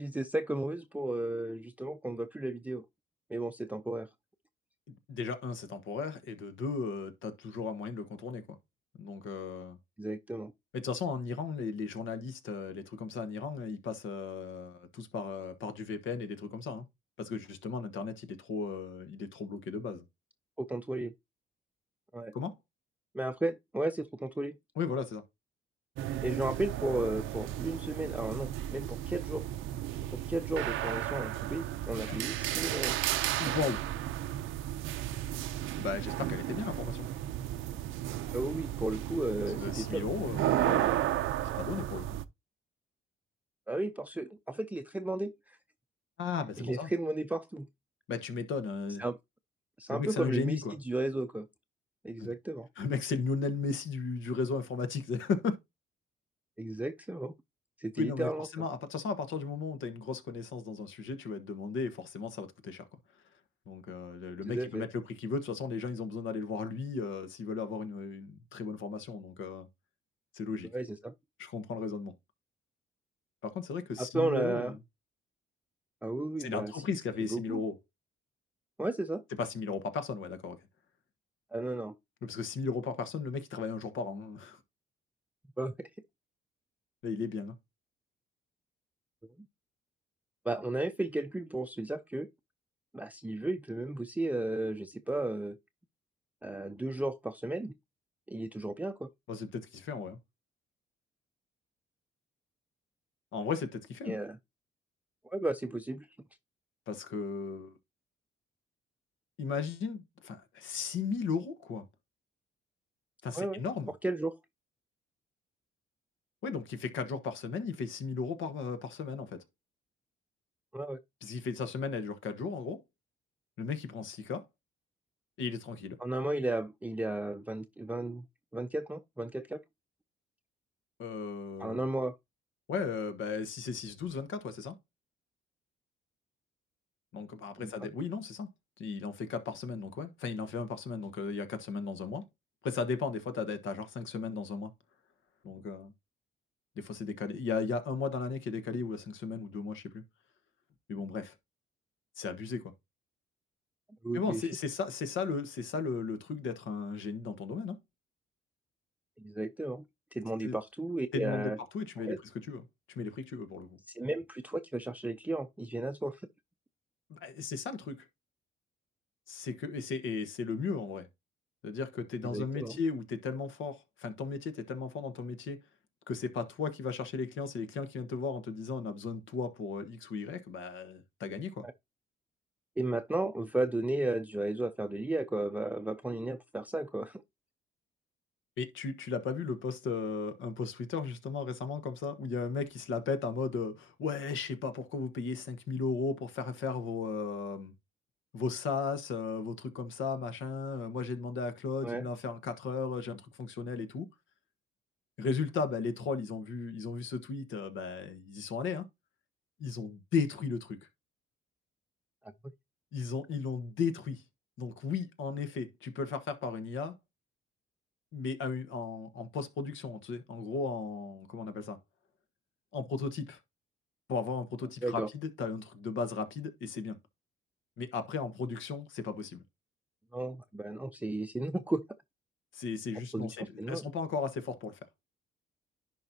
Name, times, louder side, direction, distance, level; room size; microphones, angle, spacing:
voice 1, 0.0-2.8 3.3-4.1 10.0-10.5 20.6-21.1 22.1-22.3 23.1-24.6 26.2-29.5 30.1-33.0 38.3-40.0 43.7-45.6 46.6-47.7 49.0-49.2 49.8-51.5 52.0-52.7 56.6-57.3 57.8-58.5 64.5-64.8 70.7-71.1 74.0-74.8 76.0-76.8 77.3-77.6 78.8-79.2 81.5-81.9 85.6-85.9 89.4-89.5 90.4-92.3 92.9-95.6 96.4-97.7 98.3-99.1 104.1-104.4 105.2-106.1 113.3-113.6 114.0-114.4 120.7-121.0 126.0-128.3 128.5-129.6 131.6-132.2 137.6-137.9 154.0-154.4 159.2-159.8 160.1-161.6 162.0-162.2 163.9-166.2 172.2-172.8 181.6-181.7 182.8-187.2 201.8-202.1 224.8-225.1 230.1-231.8 233.1-233.9, right 2 dB, 10° right, 0.5 m, -34 dB
voice 2, 5.1-8.4 9.0-9.8 10.7-16.8 17.2-20.0 22.3-22.5 24.8-25.2 32.1-32.2 33.4-33.8 35.8-37.1 39.4-41.2 41.6-42.1 46.2-46.9 48.1-49.0 49.9-50.7 52.2-52.3 52.8-55.6 58.0-62.9 63.7-69.7 70.3-70.7 71.4-72.1 73.4-74.7 76.4-77.7 79.4-80.6 82.2-84.6 87.0-87.5 99.3-100.2 103.3-104.2 106.9-107.7 109.4-111.8 113.2-113.9 116.4-119.4 121.2-122.8 123.6-124.5 125.4-126.0 131.0-131.9 132.7-134.8 137.1-138.5 138.8-142.2 142.6-144.7 145.4-145.9 146.8-150.0 150.9-151.3 152.2-152.7 154.1-157.8 160.4-160.6 161.1-162.1 162.5-162.6 162.9-163.8 167.1-168.0 169.3-171.1 171.6-175.6 176.1-181.6 188.6-197.7 198.3-204.1 205.2-208.9 209.6-210.8 212.9-214.2 214.6-216.9 218.1-221.8 222.7-223.4 224.1-227.0 227.8-229.4 232.5-234.8, left 5 dB, 75° left, 1.3 m, -36 dB
sound 1, 26.0-42.2, right 13 dB, 85° right, 0.6 m, -34 dB
10.5 x 4.2 x 2.7 m
cardioid pair, 90°, 20 cm